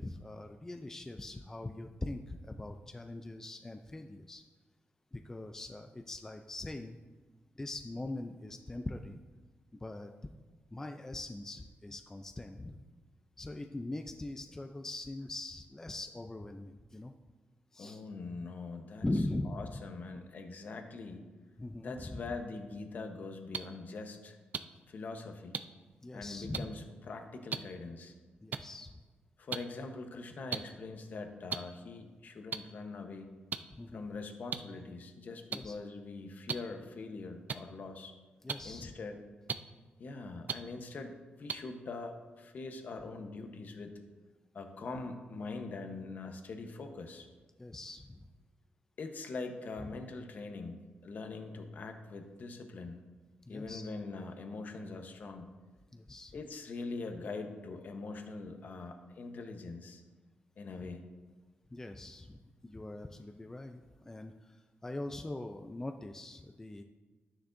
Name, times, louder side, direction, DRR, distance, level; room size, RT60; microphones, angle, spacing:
voice 1, 0.0-4.4 5.1-7.0 7.6-9.2 9.7-10.1 10.7-12.9 13.4-17.1 17.7-18.0 19.0-19.8 21.6-22.4 26.0-26.7 28.4-29.0 33.8-34.0 35.5-35.8 38.4-38.9 47.6-48.3 53.5-53.9 55.9-56.4 61.7-66.8, left 2 dB, 15° left, 5 dB, 0.4 m, -41 dB
voice 2, 17.8-19.0 19.5-21.3 21.8-24.4 24.9-25.6 26.1-28.1 29.4-33.3 33.9-38.1 38.6-39.1 40.0-44.0 44.5-47.3 49.0-53.0 53.5-55.5 56.3-60.0 60.6-61.1, left 3 dB, 50° left, 5 dB, 1.0 m, -43 dB
sound 1, 23.5-23.6 24.5-24.6 25.5-25.6 26.5-26.6 27.5-27.6 28.5-28.6 29.5-29.6 30.5-30.6 31.5-31.6 32.5-32.6 33.5-33.6 34.5-34.6 35.5-35.6 36.5-36.6 37.5-37.6 38.5-38.6 39.5-39.6 40.5-40.6 41.5-41.6, right 6 dB, 50° right, 0.4 m, -33 dB
12.0 x 10.0 x 2.6 m, 1.3 s
wide cardioid pair, 145°, 4 cm